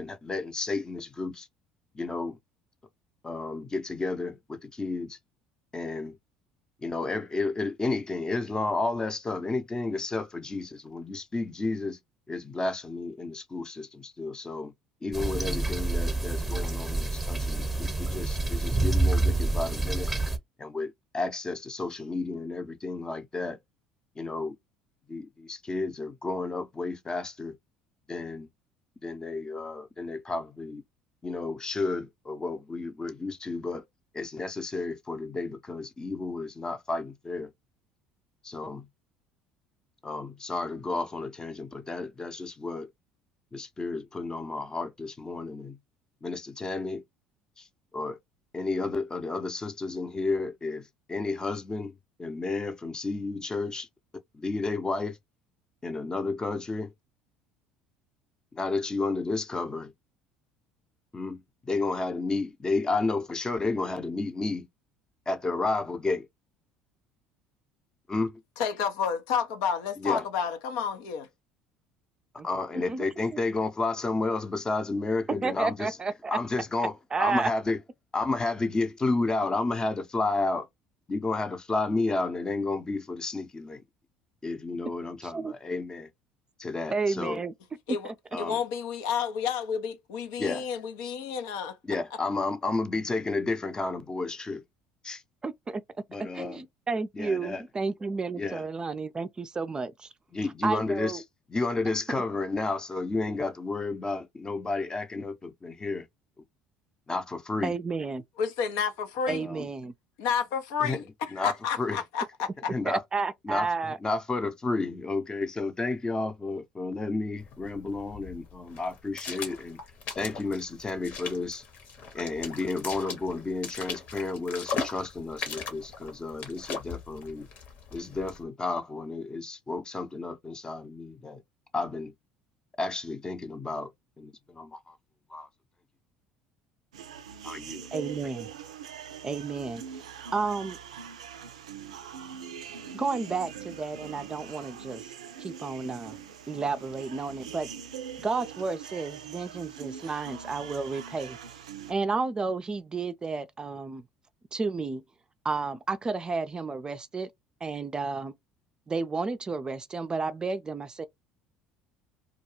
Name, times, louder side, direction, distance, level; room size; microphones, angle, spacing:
voice 1, 0.0-1.5 1.9-2.4 3.2-5.2 5.7-6.2 6.8-12.0 12.3-14.7 15.0-20.1 20.6-23.6 24.2-24.6 25.1-27.6 28.1-28.5 29.0-30.8 31.2-33.8 34.1-37.5 38.4-38.9 40.0-42.9 43.5-45.8 46.2-47.0 47.6-47.7 47.9-48.2 48.5-53.9 54.3-55.2 55.8-56.9 58.5-59.9 61.1-64.7 65.3-66.2 68.1-68.3 70.0-70.2 72.4-76.0 76.3-77.8 78.1-80.7 81.1-83.8 84.4-86.1 86.6-87.4 88.3-88.6 90.4-90.7 91.0-91.1 91.8-94.6 95.0-95.2 96.1-96.6 97.1-97.6 98.4-98.6 100.3-101.2 101.5-106.1 107.1-107.7 109.3-109.7 110.8-111.0 111.3-112.0 112.7-113.0 113.4-119.8 120.2-121.6 122.1-127.5 127.9-131.4 131.7-132.1 132.8-133.9 134.2-135.0 135.3-135.5 137.4-137.9, left 3 dB, 20° left, 0.7 m, -32 dB
sound 1, 15.1-20.4, right 2 dB, ahead, 0.9 m, -27 dB
voice 2, 68.6-71.3 87.9-88.0 88.4-91.8 108.4-109.4 110.2-111.0 111.4-112.5, left 7 dB, 75° left, 0.6 m, -30 dB
voice 3, 72.7-73.1 73.3-73.4 75.4-76.4 77.1-77.5 85.2-85.5 86.9-87.5 87.9-88.1 95.4-95.8 96.3-100.1 100.6-101.2 107.6-108.2 109.3-109.9 112.8-114.0 137.9-138.5 139.2-140.1 140.3-140.8 142.9-145.1 145.4-146.2 146.5-147.7 148.2-151.4 151.9-154.0 154.5-155.0 155.4-157.3 157.6-158.4 158.9-161.1, right 4 dB, 25° right, 0.4 m, -31 dB
sound 2, 117.4-128.4, left 5 dB, 55° left, 1.1 m, -39 dB
sound 3, 136.9-151.9, right 8 dB, 90° right, 0.4 m, -43 dB
2.3 x 2.2 x 3.0 m
hypercardioid pair, 70°, 3 cm